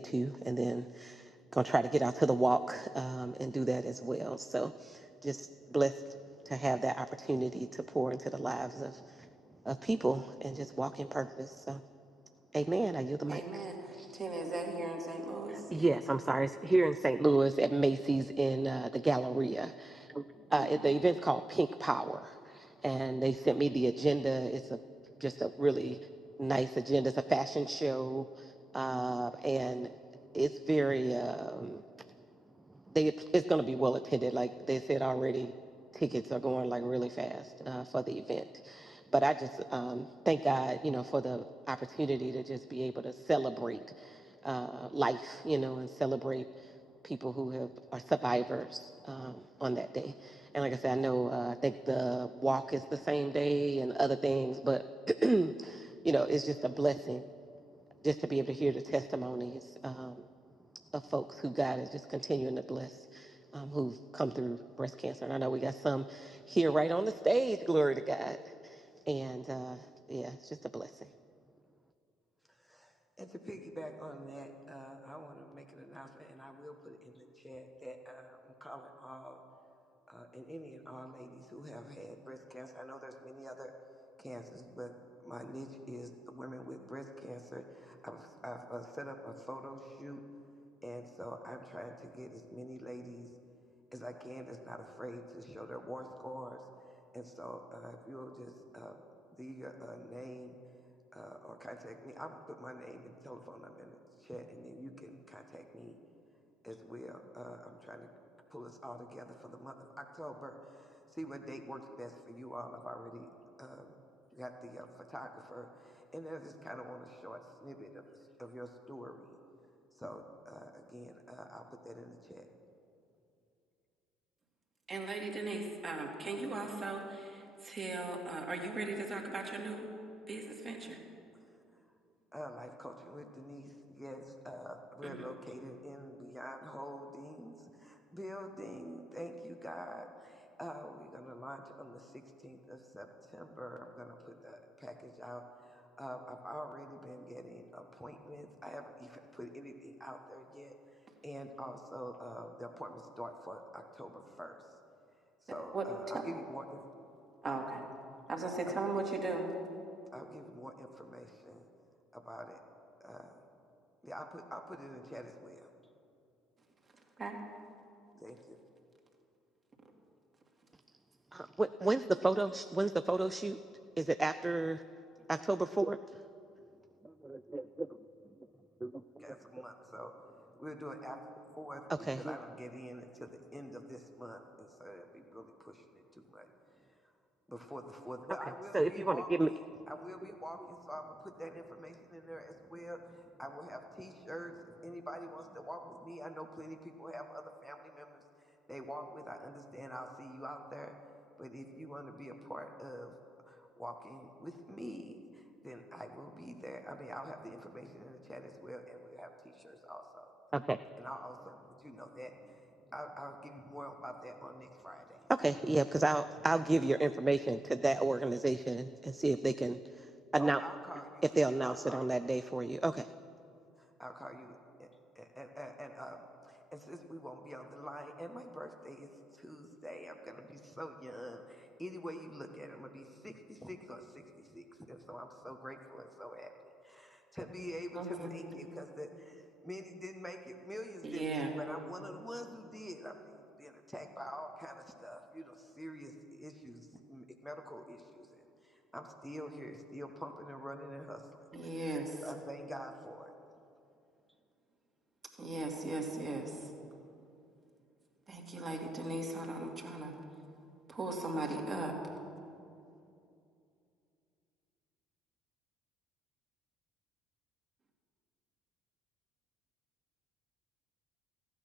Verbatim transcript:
too, and then gonna try to get out to the walk um, and do that as well. So just blessed to have that opportunity to pour into the lives of, of people and just walk in purpose. So, amen. I yield the mic. Amen. Tina, is that here in Saint Louis? Yes, I'm sorry. It's here in Saint Louis at Macy's in uh, the Galleria. Uh, the event's called Pink Power, and they sent me the agenda. It's a just a really nice agenda. It's a fashion show, uh, and it's very, um, they, it's going to be well attended. Like they said already, tickets are going like really fast uh, for the event. But I just um, thank God, you know, for the opportunity to just be able to celebrate uh, life, you know, and celebrate people who have are survivors um, on that day. And like I said, I know, uh, I think the walk is the same day and other things, but, you know, it's just a blessing just to be able to hear the testimonies um, of folks who God is just continuing to bless, um, who've come through breast cancer. And I know we got some here right on the stage, glory to God. And uh, yeah, it's just a blessing. And to piggyback on that, uh, I want to make an announcement, and I will put it in the chat, that uh, I'm calling all Uh, and any and all ladies who have had breast cancer. I know there's many other cancers, but my niche is women with breast cancer. I've, I've uh, set up a photo shoot, and so I'm trying to get as many ladies as I can that's not afraid to show their war scars. And so uh, if you'll just uh, leave your uh, name uh, or contact me, I'll put my name and telephone number in the chat, and then you can contact me as well. Uh, I'm trying to pull us all together for the month of October. See what date works best for you all. I've already uh, got the uh, photographer, and I just kind of want a short snippet of, of your story. So uh, again, uh, I'll put that in the chat. And Lady Denise, um, can you also tell, uh, are you ready to talk about your new business venture? Uh, life coaching with Denise, yes. Uh, we're mm-hmm. located in Beyond Holdings building. Thank you, God. Uh, we're going to launch on the sixteenth of September. I'm going to put the package out. Uh, I've already been getting appointments. I haven't even put anything out there yet. And also, uh, the appointments start for October first. So what, uh, I'll give you more information. Oh, okay. I was going to say, tell me what you do. I'll give you more information about it. Uh, yeah, I'll put, I'll put it in the chat as well. Okay. Thank you. Uh, when's the photo? When's the photo shoot? Is it after October fourth? That's a month, so we'll do it after the fourth. Okay. Because I don't get in until the end of this month, and so it'll be really pushing it too much before the fourth. But okay. So if you want to give me, I will be walking, so I'm gonna put that information in there as well. I will have T-shirts. If anybody wants to walk with me, I know plenty of people have other family members they walk with. I understand. I'll see you out there. But if you want to be a part of walking with me, then I will be there. I mean, I'll have the information in the chat as well, and we'll have T-shirts also. Okay. And I'll also, you know that, I'll, I'll give you more about that on next Friday. Okay, yeah, because I'll I'll give your information to that organization and see if they can announce, oh, if they'll announce it on that day for you. Okay. I'll call you, and and and, and, um, and since we won't be on the line, and my birthday is Tuesday, I'm gonna be so young. Either way you look at it, I'm gonna be sixty-six or sixty-six, and so I'm so grateful and so happy to be able to make it, because the many didn't make it, millions didn't yeah. make it, but I'm one of the ones who did. I'm being attacked by all kind of stuff, you know, serious issues, medical issues, and I'm still here, still pumping and running and hustling. Yes. I thank God for it. Yes, yes, yes. Thank you, Lady Denise. Hold on, I'm trying to pull somebody up.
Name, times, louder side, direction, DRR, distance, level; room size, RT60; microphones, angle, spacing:
voice 1, 0.0-6.0 6.5-9.3 9.6-11.8 12.5-13.6 13.9-14.2 15.5-20.3 20.5-24.8 25.2-26.1 26.4-29.9 30.3-31.8 32.9-35.5 35.9-46.7 47.0-57.2 58.0-60.3 60.9-71.1 171.3-173.6 174.0-174.8 175.3-176.0 177.0-177.9 178.8-179.2 182.1-182.3 188.7-189.5 210.5-210.8 215.4-220.6 221.4-223.1, right 2 dB, 15° right, 12 dB, 0.4 m, -32 dB
voice 2, 13.3-15.7 20.5-20.9 124.9-129.9 130.3-131.0 135.0-135.3 155.7-155.8 156.1-156.2 157.4-157.8 158.3-159.5 167.2-167.4 237.9-238.6 241.0-241.5 251.5-252.2 255.4-256.7 258.3-260.1 260.9-262.2, right 2 dB, 30° right, 1 dB, 2.5 m, -38 dB
voice 3, 72.5-79.4 80.1-83.7 84.2-84.9 85.2-90.2 90.8-93.3 93.9-99.0 99.4-100.5 101.1-106.0 106.6-108.1 108.5-113.3 113.6-113.9 114.3-119.4 119.9-122.5 132.3-154.7 155.4-156.8 157.5-157.6 158.7-158.8 160.1-161.7 162.1-162.6 163.0-163.4 164.0-165.7 168.1-168.6 179.2-180.1 180.6-181.2 181.6-186.0 186.3-186.5 187.0-187.1 187.5-200.9 201.4-203.1 203.4-210.3 211.0-212.7 212.9-215.2 220.4-221.2 221.6-222.1 223.8-236.5 236.8-251.5 252.2-253.3, equal, ahead, 4 dB, 1.2 m, -47 dB
14.5 x 8.9 x 6.0 m, 2.6 s
hypercardioid pair, 60°, 0 cm